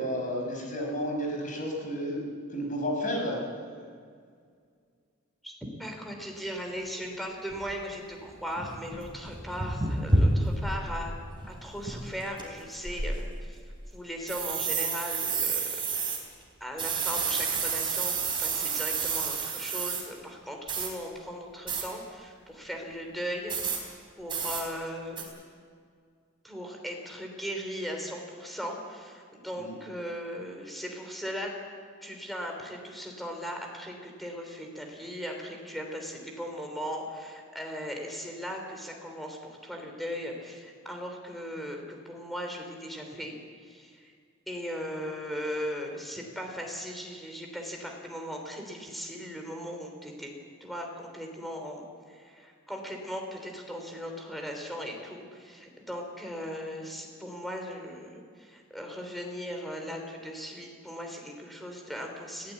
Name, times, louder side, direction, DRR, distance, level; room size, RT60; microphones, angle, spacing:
voice 1, 0.0-2.2 2.5-3.4 29.6-29.7, equal, 45° left, 0 dB, 5.5 m, -31 dB
voice 2, 5.8-11.2 11.5-13.6 13.9-15.8 16.6-23.5 23.8-25.4 26.4-31.5 32.0-44.1 44.5-50.3 50.6-62.5, equal, ahead, 2 dB, 3.3 m, -38 dB
sound 1, 6.7-6.8 7.5-7.7 8.2-8.3 8.6-11.0 11.4-11.5 11.8-12.4 12.8-13.6 14.3-16.2 16.8-20.0 20.7-20.9 21.7-21.8 23.5-23.8 24.3-24.6 25.2-25.3, right 3 dB, 25° right, 4.3 m, -29 dB
21.0 x 16.0 x 8.4 m, 2.1 s
head